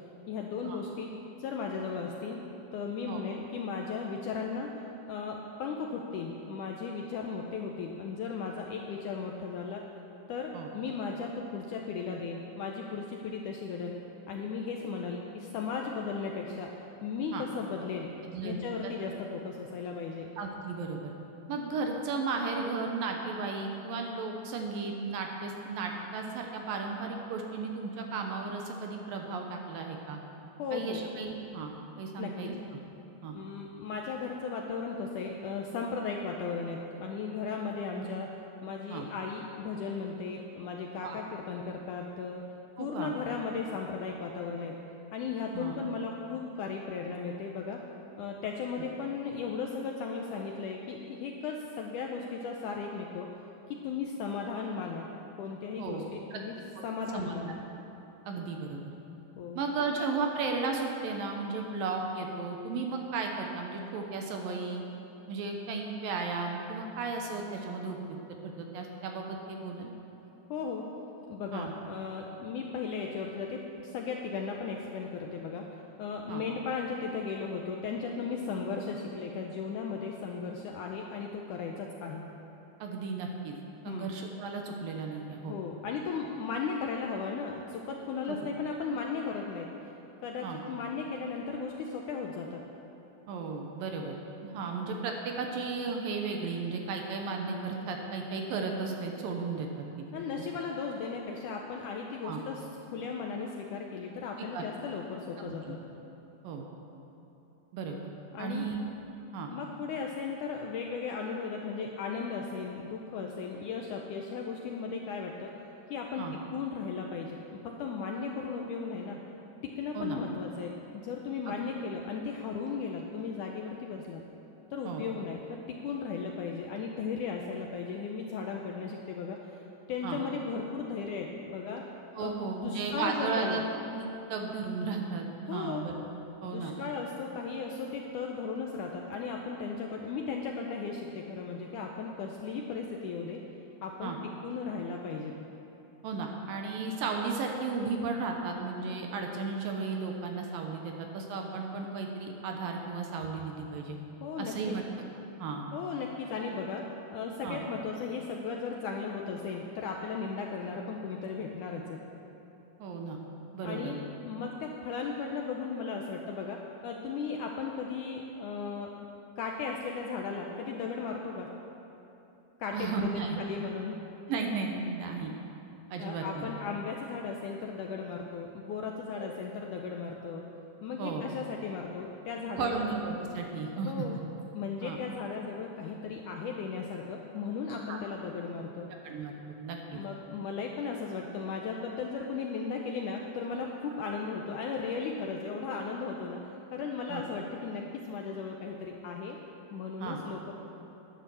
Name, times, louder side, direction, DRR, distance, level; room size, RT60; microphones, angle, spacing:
voice 1, 0.3-1.1 1.4-2.4 2.7-4.7 5.1-9.8 10.3-14.0 14.3-16.7 17.0-18.1 18.4-20.3 30.6-31.0 32.2-32.5 33.3-38.3 38.6-42.4 42.8-44.8 45.1-47.8 48.2-53.3 53.7-55.1 55.4-56.5 56.8-57.6 59.4-59.6 70.5-70.8 71.3-75.6 76.0-82.3 83.9-84.1 85.5-89.7 90.2-92.6 100.1-105.8 108.3-108.7 109.5-115.5 115.9-116.2 116.5-117.4 117.6-119.2 119.8-124.2 124.7-129.6 129.9-131.8 132.2-133.6 135.5-135.9 136.4-143.4 143.8-144.1 144.4-145.3 154.2-154.8 155.7-156.8 157.1-162.0 163.6-168.9 169.4-171.5 172.6-174.0 176.0-180.4 180.8-182.9 183.8-184.2 184.5-188.9 189.9-196.4 196.7-199.4 199.7-200.5, left 5 dB, 80° left, 1 dB, 1.8 m, -36 dB
voice 2, 18.2-18.6 20.4-21.1 21.5-30.2 30.7-32.8 33.2-33.4 38.0-38.1 38.9-39.1 41.0-41.2 42.8-43.1 45.5-45.7 55.8-56.0 56.3-56.4 56.8-56.9 57.1-57.3 58.3-58.8 59.5-64.8 65.3-68.0 68.4-69.9 71.5-71.7 76.3-76.4 82.8-83.6 83.8-85.6 88.3-88.4 90.4-90.6 93.3-94.2 94.4-99.9 102.2-102.4 104.4-104.6 105.4-105.7 106.4-106.7 107.7-108.0 108.4-108.8 109.3-109.5 116.2-116.3 119.9-120.2 121.5-121.6 124.8-125.0 130.0-130.2 132.2-135.9 136.4-136.8 144.0-144.2 146.0-154.0 154.4-154.8 155.4-155.7 157.4-157.6 162.8-163.2 163.5-164.0 172.7-173.4 174.3-175.3 175.9-176.5 179.1-179.3 181.0-181.2 182.6-184.1 184.8-185.0 187.9-188.0 189.0-190.0 197.1-197.2 200.0-200.2, right 4 dB, 75° right, 2 dB, 2.5 m, -35 dB
11.0 x 10.0 x 6.9 m, 2.9 s
omnidirectional pair, 4.4 m